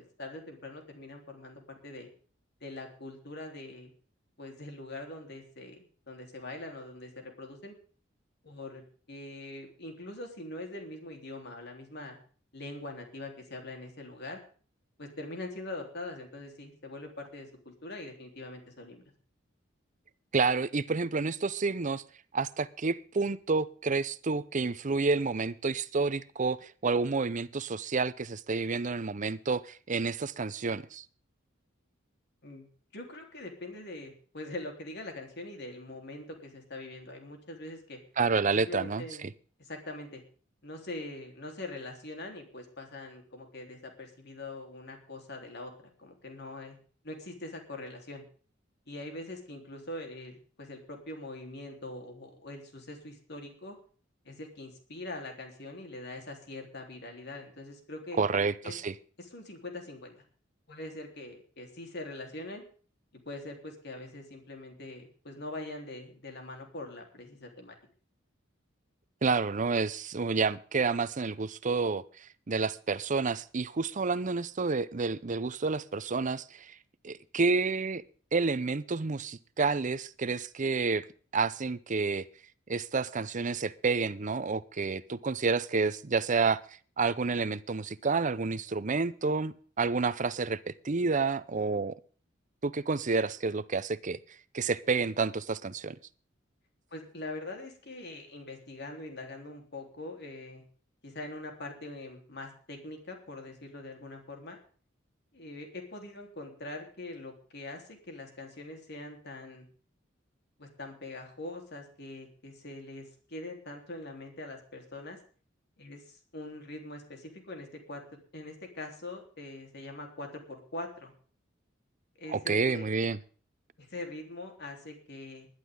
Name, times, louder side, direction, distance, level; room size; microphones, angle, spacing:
voice 1, 0.0-2.1 2.6-3.9 4.4-7.7 8.4-8.8 9.1-12.2 12.5-14.4 15.0-19.0 32.4-38.0 38.5-39.3 39.6-40.2 40.6-46.8 47.0-48.2 48.9-53.8 54.2-58.2 58.6-58.7 59.2-60.1 60.7-62.6 63.1-67.8 96.9-100.6 101.0-104.6 105.3-109.7 110.6-115.2 115.8-121.1 122.2-122.8 123.8-125.5, left 2 dB, 60° left, 3.8 m, -43 dB
voice 2, 20.3-22.0 22.3-31.0 38.2-39.0 58.2-58.9 69.2-76.8 77.0-78.0 78.3-81.0 81.3-82.3 82.7-86.6 87.0-92.0 92.6-94.2 94.5-96.0 122.3-123.2, right 4 dB, 40° right, 0.6 m, -29 dB
20.0 x 11.5 x 3.8 m
head